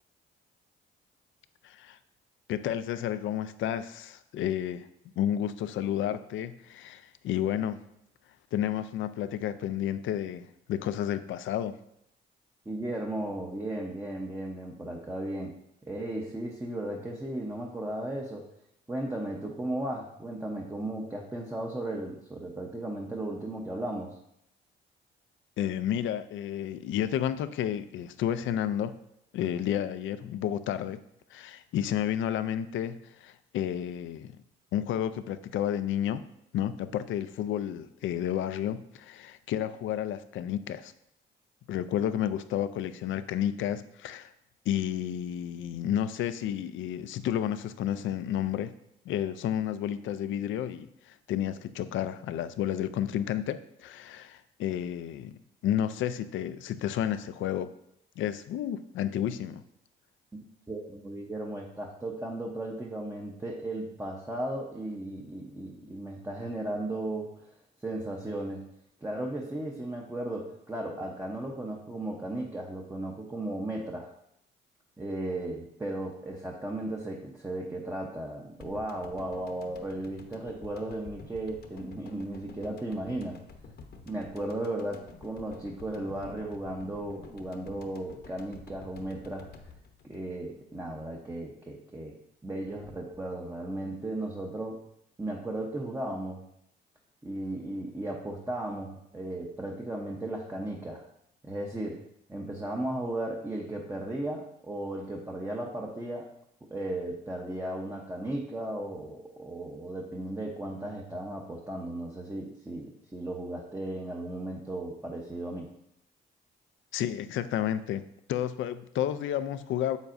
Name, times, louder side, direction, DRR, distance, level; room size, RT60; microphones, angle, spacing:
voice 1, 1.6-2.0 2.5-4.9 5.2-7.8 8.5-11.8 25.6-29.0 29.3-31.0 31.3-34.3 34.7-36.2 36.5-40.9 41.7-44.3 44.7-48.7 49.1-55.3 55.6-57.7 58.2-59.6 116.9-120.0, left 10 dB, 75° left, 13 dB, 0.5 m, -31 dB
voice 2, 12.7-15.5 15.9-18.5 18.9-24.2 60.7-67.4 67.8-68.6 69.0-74.1 75.0-83.4 84.1-89.7 90.0-94.8 95.2-96.4 97.2-101.1 101.4-106.3 106.7-115.7, right 1 dB, 15° right, -1 dB, 0.9 m, -35 dB
sound 1, 78.6-90.9 91.2-91.3, left 4 dB, 55° left, 0.9 m, -50 dB
7.6 x 7.1 x 2.6 m, 0.76 s
cardioid pair, 90°, 20 cm